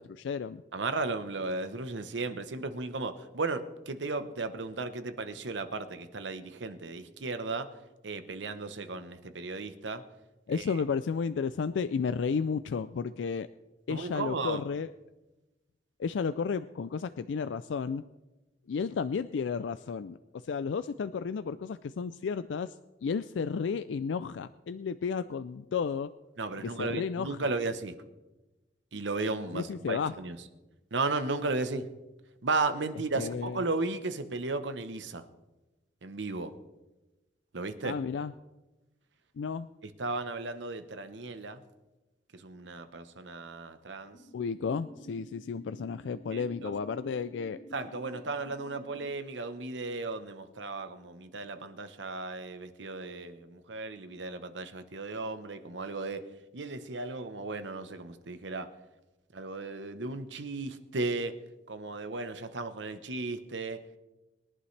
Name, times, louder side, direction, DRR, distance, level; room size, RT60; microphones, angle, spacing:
voice 1, 0.0-0.6 10.5-13.5 13.9-14.9 16.0-18.0 18.7-26.1 26.6-27.5 29.5-30.1 33.2-33.6 37.8-38.3 39.4-39.7 44.3-47.6, left 5 dB, 90° left, 13 dB, 0.4 m, -33 dB
voice 2, 0.7-7.7 8.0-10.0 10.5-10.6 13.9-14.6 26.4-27.9 28.9-30.4 30.9-31.9 32.4-35.2 36.0-36.5 37.5-37.9 40.0-41.6 42.3-44.2 46.3-46.7 47.7-56.2 56.5-58.7 59.3-61.4 61.7-64.0, right 3 dB, 85° right, 10 dB, 1.0 m, -35 dB
sound 1, 44.1-49.1, right 1 dB, 55° left, 3.2 m, -50 dB
21.5 x 11.0 x 3.3 m, 1.1 s
head